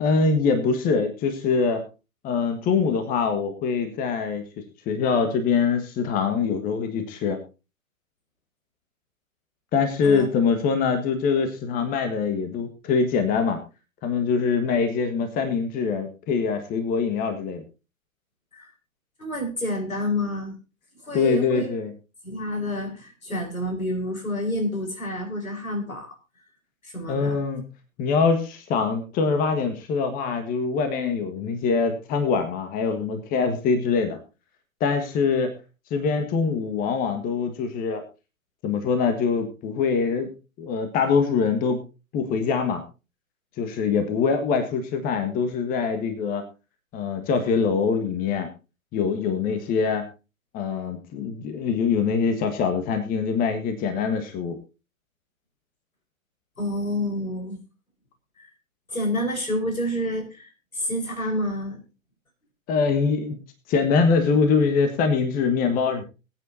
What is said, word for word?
嗯，也不是，就是，嗯，中午的话，我会在学学校这边食堂有时候会去吃，但是怎么说呢，就这个食堂卖的也都特别简单嘛，他们就是卖一些什么三明治，配点儿水果饮料之类的。这么简单吗？对会会对对，其他的选择吗？比如说印度菜或者汉堡什么的。嗯，你要是想正儿八经吃的话，就是外面有的那些餐馆儿嘛，还有什么 K F C 之类的。但是这边中午往往都就是怎么说呢，就不会，呃，大多数人都不回家嘛，就是也不外外出吃饭，都是在这个呃教学楼里面有有那些呃有有那些小小的餐厅，就卖一些简单的食物。哦，简单的食物就是西餐吗？呃，一简单的食物就是一些三明治、面包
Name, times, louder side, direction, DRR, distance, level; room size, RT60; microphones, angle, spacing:
voice 1, 0.0-1.8 2.2-4.4 4.8-7.4 9.7-13.6 14.0-17.6 21.1-21.9 27.1-27.6 28.0-34.2 34.8-35.5 35.9-38.0 38.6-40.3 40.6-41.8 42.1-42.8 43.6-46.4 46.9-48.5 48.9-50.1 50.5-54.6 62.7-63.4 63.7-66.0, left 5 dB, 20° left, 8 dB, 1.5 m, -23 dB
voice 2, 19.2-20.6 21.0-21.7 22.2-26.2 26.8-27.4 56.6-57.6 58.4-58.5 58.9-61.8, left 1 dB, 80° left, 5 dB, 4.7 m, -29 dB
22.0 x 9.0 x 2.7 m, 0.30 s
figure-of-eight pair, 115°, 41 cm